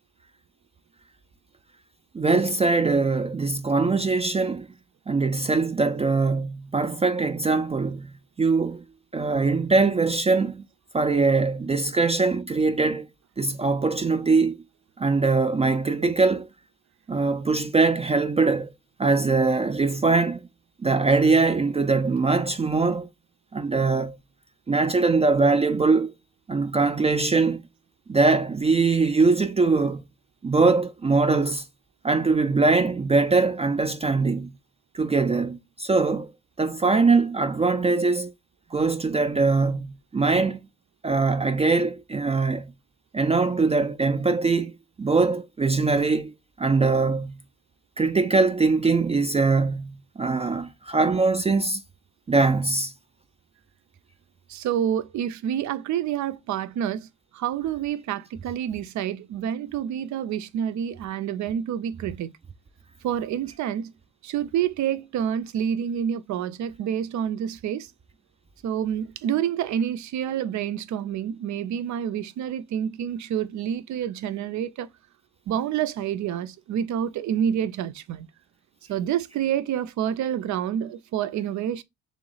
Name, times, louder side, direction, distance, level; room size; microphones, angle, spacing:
voice 1, 2.1-4.7 5.1-8.8 9.1-10.6 10.9-13.1 13.4-14.5 15.0-16.5 17.1-18.7 19.0-20.5 20.8-23.1 23.5-24.2 24.7-26.1 26.5-27.6 28.1-30.0 30.4-31.7 32.0-34.5 34.9-36.3 36.6-38.3 38.7-40.6 41.0-42.7 43.1-44.7 45.0-47.4 48.0-51.8 52.3-52.9, right 3 dB, 20° right, 0.4 m, -22 dB
voice 2, 54.5-57.1 57.3-62.3 63.0-63.9 64.2-67.9 68.6-74.9 75.5-78.3 78.9-81.8, right 9 dB, 70° right, 0.6 m, -28 dB
3.7 x 3.0 x 3.8 m
cardioid pair, 90°, 30 cm